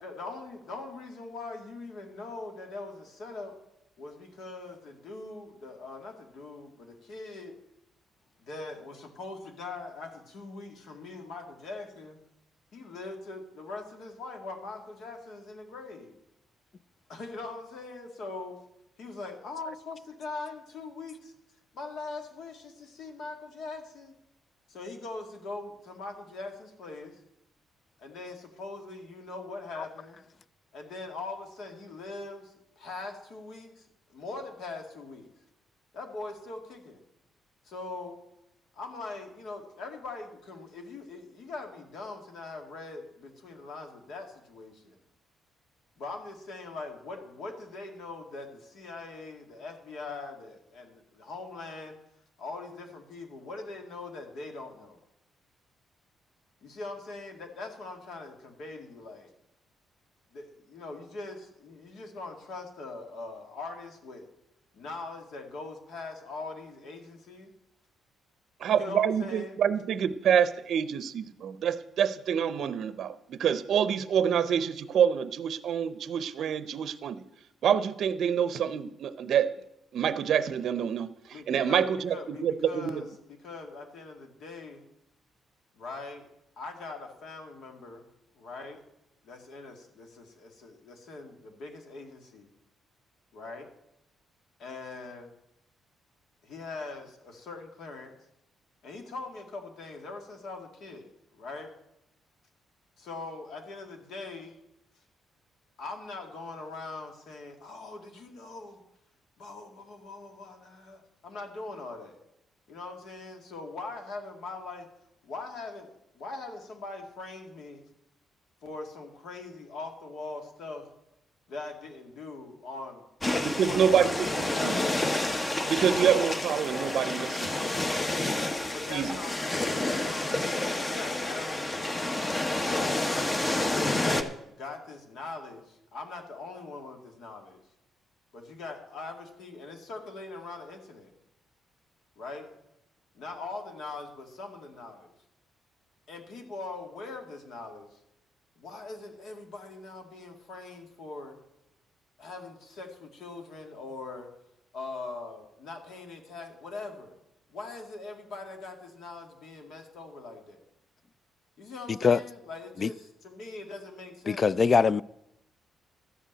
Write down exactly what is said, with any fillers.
The only, the only reason why you even know that that was a setup was because the dude, the uh, not the dude, but the kid that was supposed to die after two weeks from meeting Michael Jackson, he lived to the rest of his life while Michael Jackson is in the grave. You know what I'm saying? So he was like, oh, I'm supposed to die in two weeks. My last wish is to see Michael Jackson. So he goes to go to Michael Jackson's place. And then supposedly you know what happened. And then all of a sudden he lives past two weeks, more than past two weeks. That boy's still kicking. So I'm like, you know, everybody can, if you, if, you gotta be dumb to not have read between the lines with that situation. But I'm just saying, like, what, what do they know that the C I A, the F B I, the, and the Homeland, all these different people, what do they know that they don't know? You see what I'm saying? That, that's what I'm trying to convey to you. Like, that, you know, you just you just gonna trust a, a artist with knowledge that goes past all these agencies. How, you know why, you think, why you think it's past the agencies, bro? That's that's the thing I'm wondering about. Because all these organizations you call it are Jewish-owned, Jewish-ran, Jewish-funded. Why would you think they know something that Michael Jackson and them don't know? Because, and that Michael Jackson because, because at the end of the day, right? I got a family member, right? That's in a, that's a, it's a, that's in the biggest agency, right? And he has a certain clearance, and he told me a couple things ever since I was a kid, right? So at the end of the day, I'm not going around saying, "Oh, did you know?" Blah blah blah blah blah blah blah. I'm not doing all that. You know what I'm saying? So why haven't my life? Why haven't Why haven't somebody framed me for some crazy off-the-wall stuff that I didn't do on... Because nobody... Because you have no power and nobody listens. Easy. Got this knowledge. I'm not the only one with this knowledge. But you got average people, and it's circulating around the internet, right? Not all the knowledge, but some of the knowledge. And people are aware of this knowledge. Why isn't everybody now being framed for having sex with children or uh, not paying their tax, whatever? Why isn't everybody that got this knowledge being messed over like that? You see what I'm because, saying? Like, it's be, just, to me, it doesn't make sense. Because they got to...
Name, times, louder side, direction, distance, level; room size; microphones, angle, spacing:
voice 1, 0.0-3.6 4.0-7.6 8.4-12.2 12.7-16.2 17.1-18.6 19.0-21.3 21.7-24.1 24.7-27.2 28.0-30.2 30.7-35.3 35.9-37.0 37.6-38.2 38.7-45.0 46.0-52.0 52.4-55.0 56.6-59.3 60.3-64.3 64.7-67.5 68.8-69.6 81.3-84.9 85.7-86.3 86.6-88.1 88.3-88.8 89.2-92.5 93.3-93.7 94.6-95.3 96.4-98.1 98.8-101.7 103.0-104.6 105.8-108.8 109.4-112.2 112.7-114.9 115.2-117.8 118.6-120.9 121.5-123.0 123.4-124.9 128.7-132.2 132.6-133.1 134.0-137.6 138.3-141.1 142.2-142.5 143.1-145.1 146.1-148.0 148.6-151.4 152.2-154.3 154.7-157.2 157.5-160.6 161.6-164.5, left 3 dB, 75° left, 2.0 m, -42 dB
voice 2, 68.6-77.2 77.6-79.5 79.9-83.1 123.4-124.3 124.6-124.8 125.6-127.7 128.9-129.1, right 8 dB, 65° right, 0.6 m, -27 dB
sound 1, 123.2-134.2, left 2 dB, 25° left, 1.0 m, -29 dB
voice 3, 164.3-165.0, left 5 dB, 40° left, 0.3 m, -22 dB
12.5 x 5.5 x 8.7 m
cardioid pair, 90°, 0 cm